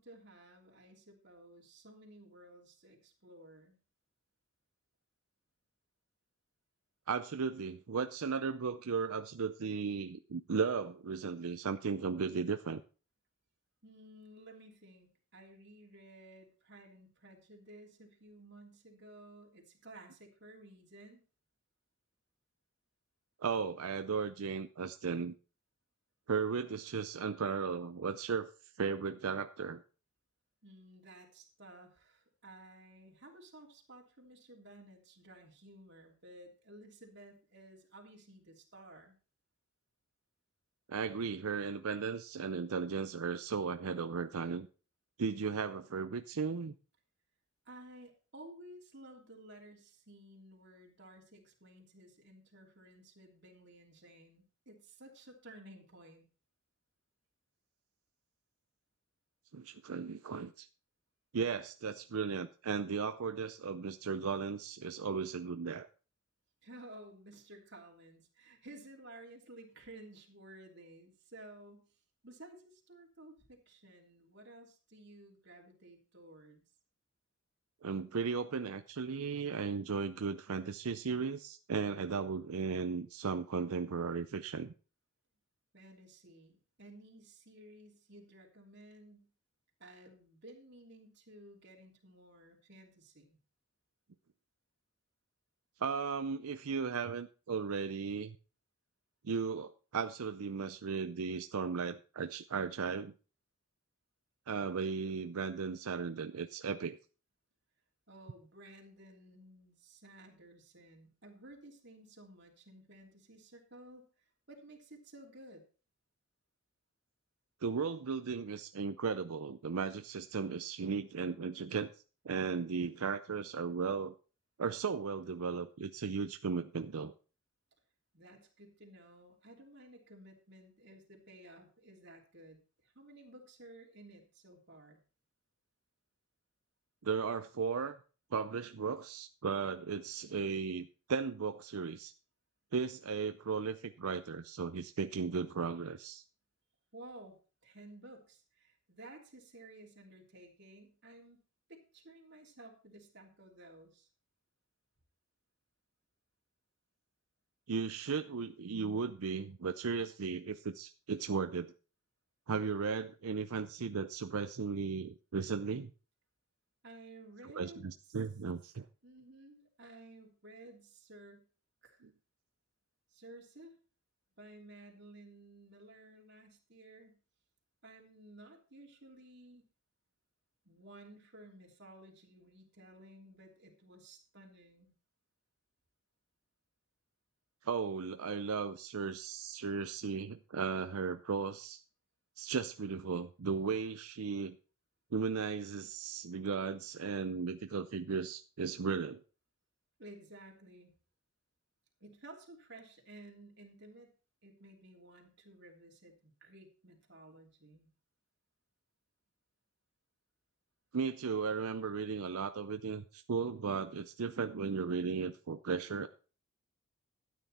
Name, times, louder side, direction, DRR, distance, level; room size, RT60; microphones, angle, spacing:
voice 1, 0.0-3.8 13.8-21.2 30.6-39.1 47.6-56.3 66.6-71.9 72.2-76.6 85.7-89.3 89.8-93.4 108.1-115.6 128.1-135.0 146.9-151.4 151.7-154.1 166.8-167.9 169.0-171.4 171.8-172.0 173.1-173.8 174.4-177.2 177.8-179.6 180.6-184.9 200.0-200.9 202.0-204.1 204.4-207.9, right 1 dB, 50° right, 0 dB, 3.2 m, -55 dB
voice 2, 7.1-12.8 23.4-25.3 26.3-28.5 28.8-29.8 40.9-44.7 45.2-46.8 59.5-60.7 61.3-65.9 77.8-84.7 95.8-98.4 99.2-103.1 104.5-107.0 117.6-121.9 122.2-124.1 124.6-127.1 137.0-138.0 138.3-142.1 142.7-146.2 157.7-161.7 162.5-165.9 167.6-168.9 187.6-191.8 192.4-194.6 195.1-199.2 210.9-216.1, right 5 dB, 85° right, 9 dB, 0.6 m, -36 dB
12.5 x 9.5 x 4.3 m, 0.35 s
head